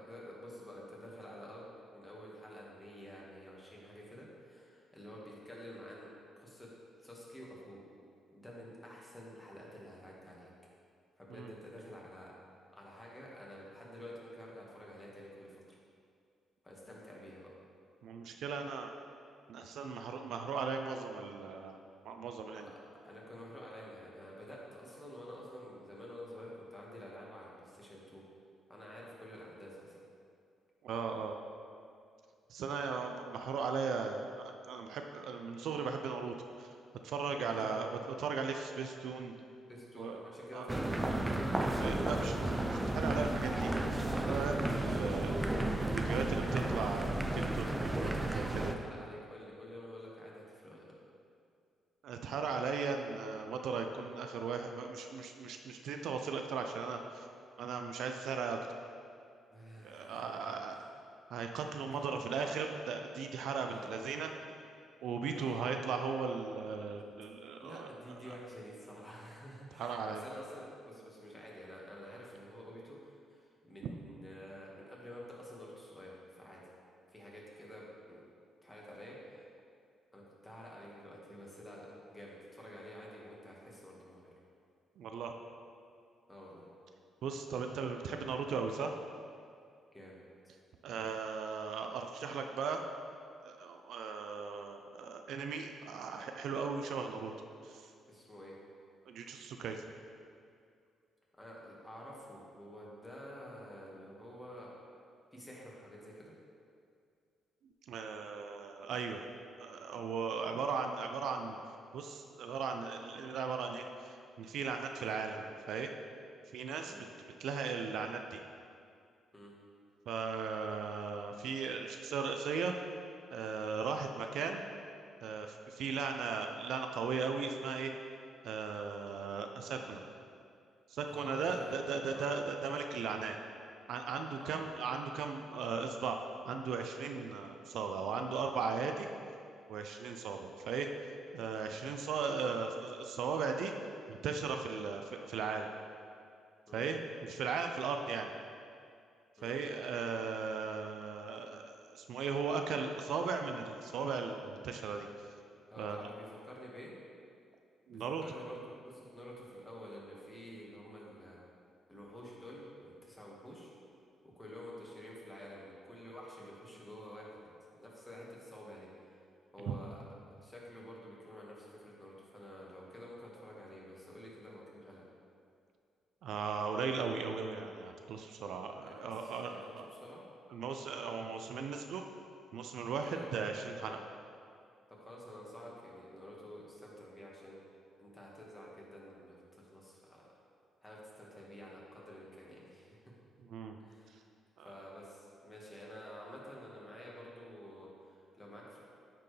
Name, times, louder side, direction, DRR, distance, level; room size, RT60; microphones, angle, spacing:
voice 1, 0.0-1.6 1.9-6.7 7.0-7.8 8.3-10.5 11.2-12.3 12.7-15.8 16.6-17.5 22.5-22.7 23.0-28.2 28.7-30.0 37.4-38.0 39.7-41.1 48.1-48.2 48.4-51.0 59.5-60.9 62.0-62.1 63.7-63.9 65.3-65.6 67.6-76.6 77.1-78.3 78.6-79.4 80.1-84.3 86.3-86.7 89.9-90.2 98.1-98.6 101.4-104.7 105.3-106.3 110.5-110.6 115.0-115.1 116.9-117.0 119.3-119.5 131.1-131.7 132.1-132.3 134.4-134.7 146.7-146.9 149.4-149.5 155.7-156.9 157.9-161.4 161.9-163.7 164.3-169.2 169.5-170.0 170.4-175.0 178.8-180.2 183.0-183.3 183.8-184.0 184.9-187.6 188.0-190.3 190.8-193.2 193.8-194.2 194.6-198.8, equal, 10° left, -4 dB, 1.6 m, -50 dB
voice 2, 18.0-18.9 19.5-21.8 22.0-22.7 30.8-31.4 32.5-36.7 37.0-37.9 38.2-39.3 40.0-40.2 40.5-40.7 41.6-43.7 44.3-48.4 52.0-57.3 57.6-58.6 59.8-60.8 61.3-64.3 65.0-67.9 69.8-70.2 85.0-85.4 87.2-88.9 90.8-92.8 93.4-97.3 97.6-97.9 99.1-99.8 107.9-109.2 109.6-111.6 111.9-115.9 116.5-116.9 117.4-118.4 120.1-122.7 123.3-124.6 125.2-128.0 128.4-130.0 130.9-133.4 133.9-136.2 136.5-139.1 139.7-140.9 141.3-143.7 144.1-145.7 146.7-148.3 149.4-151.6 151.9-155.1 155.8-156.1 157.9-158.2 169.6-169.8 176.2-179.9 180.5-182.0 182.5-184.0 193.5-193.8 194.6-194.7, right 5 dB, 75° right, 5 dB, 0.4 m, -37 dB
sound 1, 40.7-48.7, right 1 dB, 15° right, 0.4 m, -33 dB
9.2 x 4.4 x 3.3 m, 2.3 s
cardioid pair, 90°, 0 cm